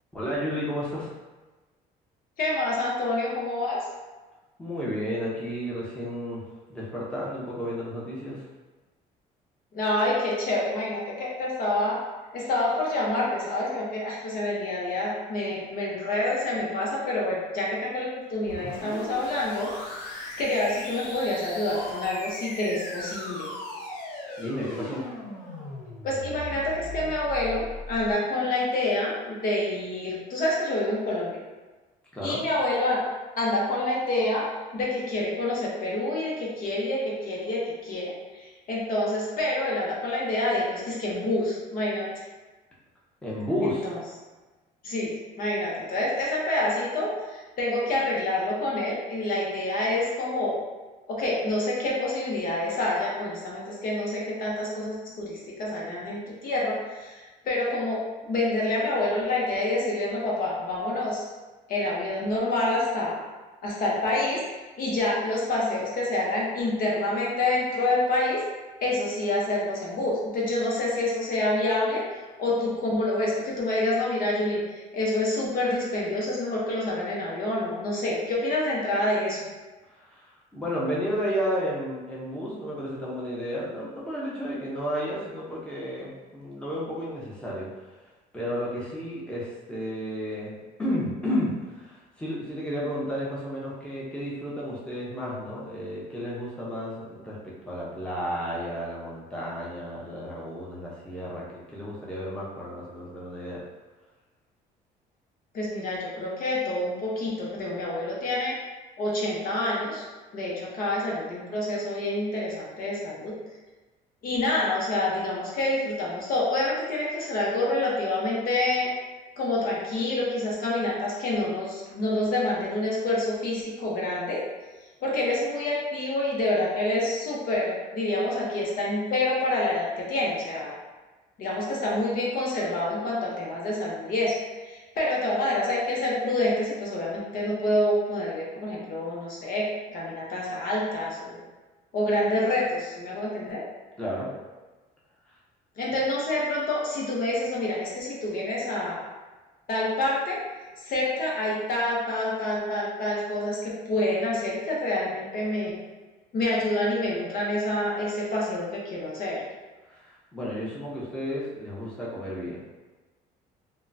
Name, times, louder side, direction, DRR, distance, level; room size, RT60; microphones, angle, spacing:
voice 1, 0.1-1.1 4.6-6.4 6.7-8.5 24.4-25.0 32.1-32.4 43.2-43.9 79.9-87.7 88.3-90.5 90.8-97.4 97.7-103.6 144.0-144.3 159.9-162.6, equal, 5° left, -7 dB, 0.8 m, -32 dB
voice 2, 2.4-3.8 9.7-12.0 12.3-23.5 26.0-31.4 32.2-33.0 33.4-34.5 34.7-42.1 43.6-44.0 44.8-50.6 51.1-61.2 61.7-63.2 63.6-64.4 64.8-68.4 68.8-72.0 72.4-79.5 105.5-108.6 109.0-110.0 110.3-113.4 114.2-118.9 119.4-124.4 125.0-130.8 131.4-134.4 134.6-141.4 141.9-143.6 145.8-149.1 149.7-150.4 150.8-155.8 156.3-159.4, left 2 dB, 60° left, -4 dB, 0.8 m, -27 dB
sound 1, 18.5-28.1, left 1 dB, 90° left, 0.7 m, -38 dB
3.6 x 2.2 x 2.6 m, 1.2 s
cardioid pair, 110°, 17 cm